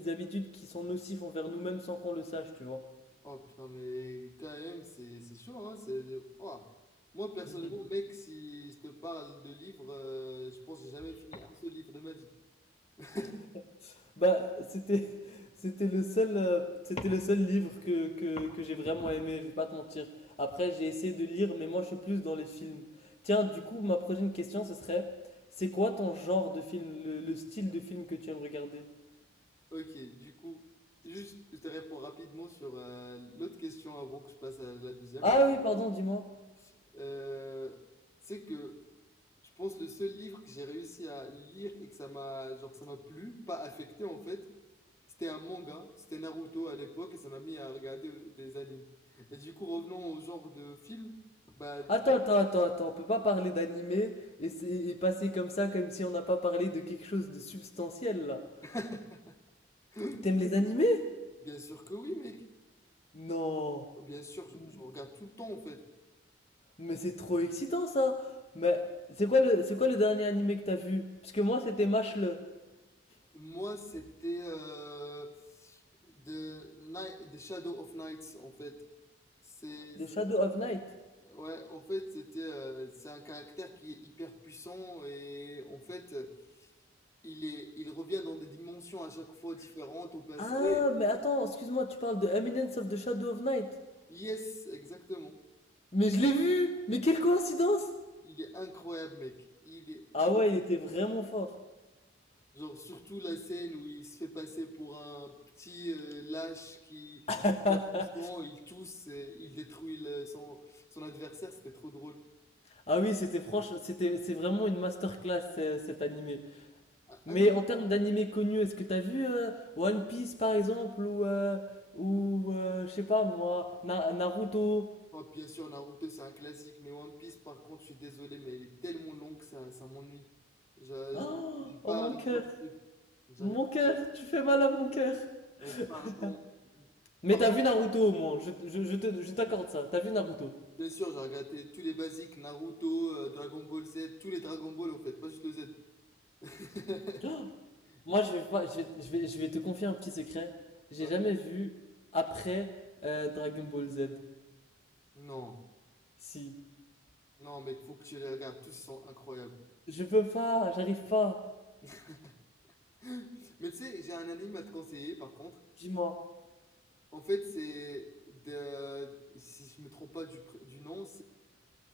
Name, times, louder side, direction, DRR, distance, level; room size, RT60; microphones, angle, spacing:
voice 1, 0.0-2.8 13.8-20.1 20.4-25.1 25.6-28.8 35.2-36.3 51.9-58.4 60.2-61.1 63.1-63.9 66.8-68.3 68.5-72.4 80.0-80.9 90.4-93.7 95.9-97.9 100.1-101.5 107.3-108.1 112.9-116.7 117.3-121.7 121.9-124.9 131.1-132.4 133.4-135.3 135.6-136.3 137.2-140.5 147.2-147.4 148.1-150.5 150.9-151.7 152.1-152.7 153.0-154.2 156.2-156.5 159.9-161.4 165.8-166.2, left 1 dB, 35° left, 4 dB, 1.3 m, -31 dB
voice 2, 3.2-6.6 7.1-12.3 13.0-13.4 29.7-30.6 31.0-35.4 36.9-37.8 38.3-38.8 39.6-44.5 45.2-48.9 49.2-51.2 51.5-51.9 58.6-59.4 59.9-60.3 61.4-62.4 64.0-65.8 73.3-75.8 76.1-78.8 79.4-80.0 81.2-86.3 86.6-86.7 87.2-90.8 94.1-95.4 98.3-99.4 99.6-100.3 102.5-107.3 107.7-107.8 108.1-112.2 117.1-117.5 125.1-130.3 130.8-131.3 131.7-132.7 133.3-133.6 135.6-136.4 136.7-136.9 137.3-137.4 140.8-145.7 146.4-147.3 147.9-148.0 151.0-151.1 155.2-155.6 157.4-159.6 161.8-162.3 163.0-165.6 167.1-171.2, equal, 15° left, 5 dB, 1.9 m, -42 dB
21.5 x 17.5 x 8.1 m, 1.1 s
head